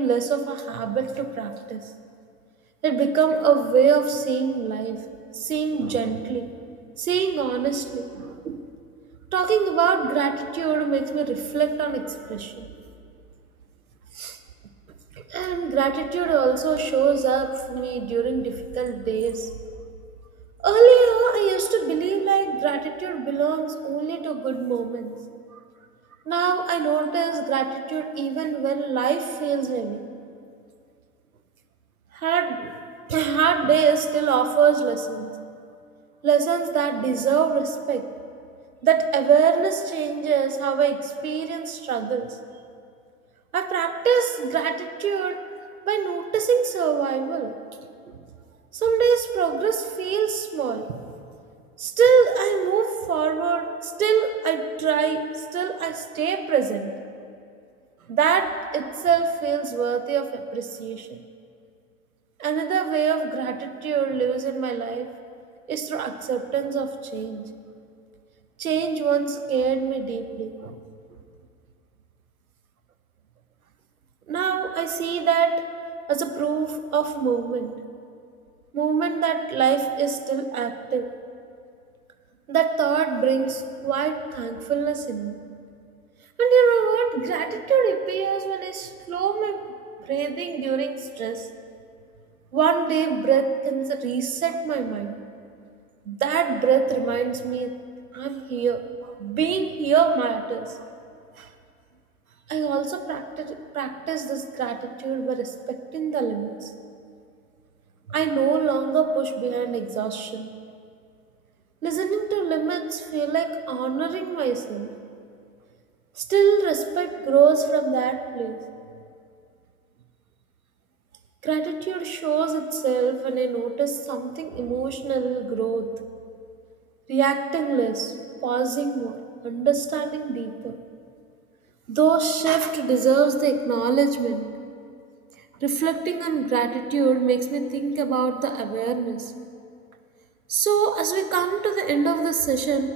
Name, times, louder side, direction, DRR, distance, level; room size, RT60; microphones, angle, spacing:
voice 1, 0.0-1.8 2.8-5.0 5.3-6.5 7.0-8.6 9.3-12.7 14.1-14.4 15.3-19.5 20.6-25.2 26.3-30.0 32.1-32.8 33.1-35.3 36.2-38.1 38.8-42.4 43.5-45.4 45.8-47.5 48.7-51.0 51.8-56.9 58.1-61.2 62.4-65.1 65.7-67.4 68.6-70.8 74.3-75.6 76.1-77.7 78.7-81.1 82.5-85.4 86.4-89.6 90.1-91.5 92.5-95.2 96.1-97.7 98.1-100.7 101.4-101.5 102.5-106.7 108.1-110.5 111.8-114.9 116.2-118.6 121.4-125.9 127.1-128.1 128.4-130.8 131.9-134.5 135.6-139.3 140.5-142.9, right 6 dB, 85° right, 10 dB, 0.8 m, -23 dB
18.0 x 6.6 x 4.3 m, 2.4 s
hypercardioid pair, 85°, 41 cm